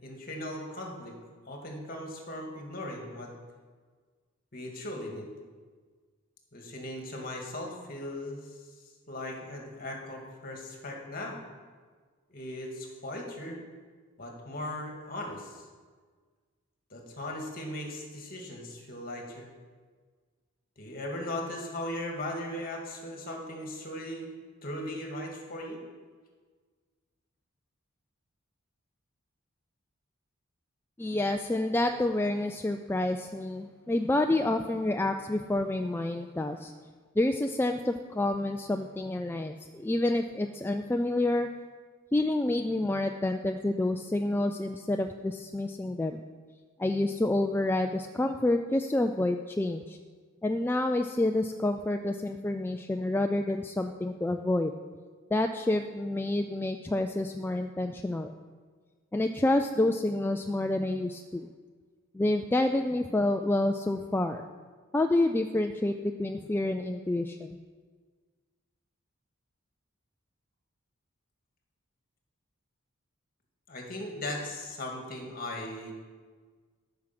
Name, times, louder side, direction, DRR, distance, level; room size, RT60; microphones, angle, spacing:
voice 1, 0.0-1.2 1.5-3.3 4.5-5.3 6.5-8.7 9.1-11.4 12.3-13.6 14.2-15.6 16.9-19.5 20.8-24.3 24.6-25.8 73.7-75.9, left 1 dB, 45° left, 1 dB, 1.9 m, -38 dB
voice 2, 31.0-36.7 37.2-41.5 42.1-46.2 46.8-50.0 50.4-54.7 55.3-58.3 59.1-61.5 62.1-64.4 64.9-67.6, left 2 dB, 10° left, 5 dB, 0.3 m, -28 dB
13.5 x 6.0 x 5.9 m, 1.5 s
head